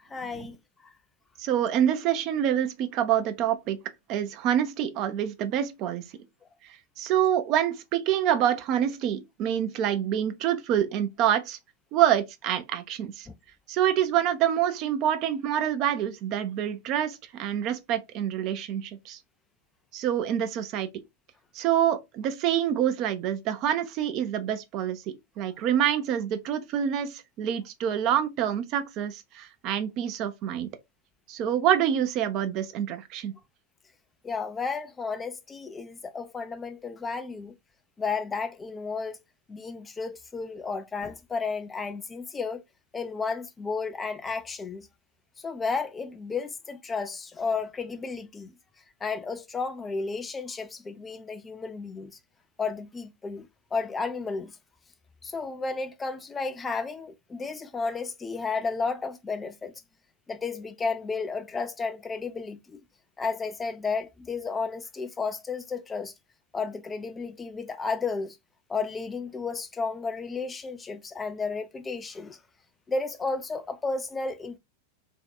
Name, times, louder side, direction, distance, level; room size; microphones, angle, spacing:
voice 1, 0.1-0.6 0.8-0.9 34.2-37.5 38.0-39.2 39.5-42.6 42.9-44.9 45.4-48.5 49.0-52.1 52.6-54.5 55.2-59.7 60.3-62.8 63.2-66.1 66.5-68.4 68.7-72.4 72.9-74.6, left 4 dB, 15° left, 0.4 m, -32 dB
voice 2, 1.4-3.8 4.1-6.2 7.0-11.6 11.9-13.3 13.7-19.2 19.9-21.0 21.5-30.7 31.3-33.3, right 10 dB, 40° right, 0.5 m, -26 dB
3.3 x 2.6 x 2.2 m
figure-of-eight pair, 90°, 0 cm